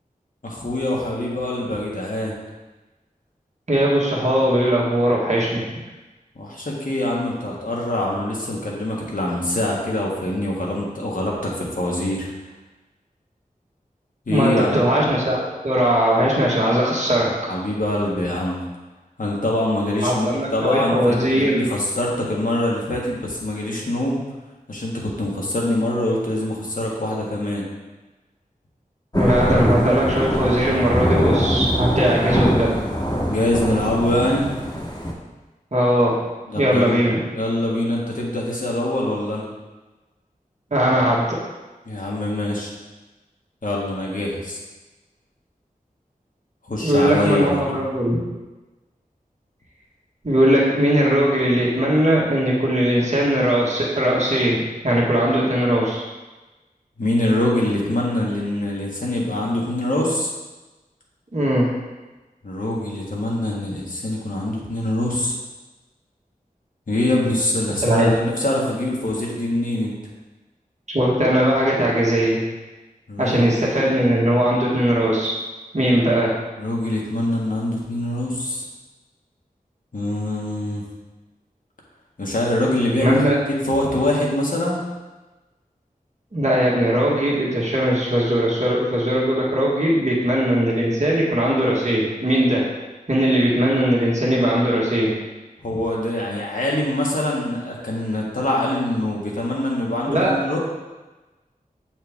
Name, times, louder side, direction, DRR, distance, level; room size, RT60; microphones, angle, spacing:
voice 1, 0.4-2.3 6.3-12.3 14.3-14.8 17.5-18.6 19.2-24.2 24.7-27.7 33.3-34.5 36.5-37.0 37.3-39.4 41.8-42.7 43.6-44.6 46.7-47.9 57.0-60.3 62.4-65.3 66.9-69.9 73.1-73.6 76.6-78.7 79.9-80.8 82.2-84.8 95.6-100.6, left 1 dB, 65° left, -3 dB, 1.5 m, -24 dB
voice 2, 3.7-5.7 14.3-17.3 20.0-21.7 29.1-32.8 35.7-36.2 36.6-37.2 40.7-41.2 46.8-48.2 50.2-56.0 61.3-61.7 67.8-68.1 70.9-72.4 73.2-75.3 75.7-76.3 83.0-83.4 86.3-92.6 93.1-95.1 100.1-100.3, equal, 50° right, -5 dB, 1.7 m, -19 dB
Thunder / Rain, 29.1-35.1, equal, 25° left, 1.3 m, -22 dB
7.6 x 4.4 x 3.6 m, 1.2 s
wide cardioid pair, 50°, 15 cm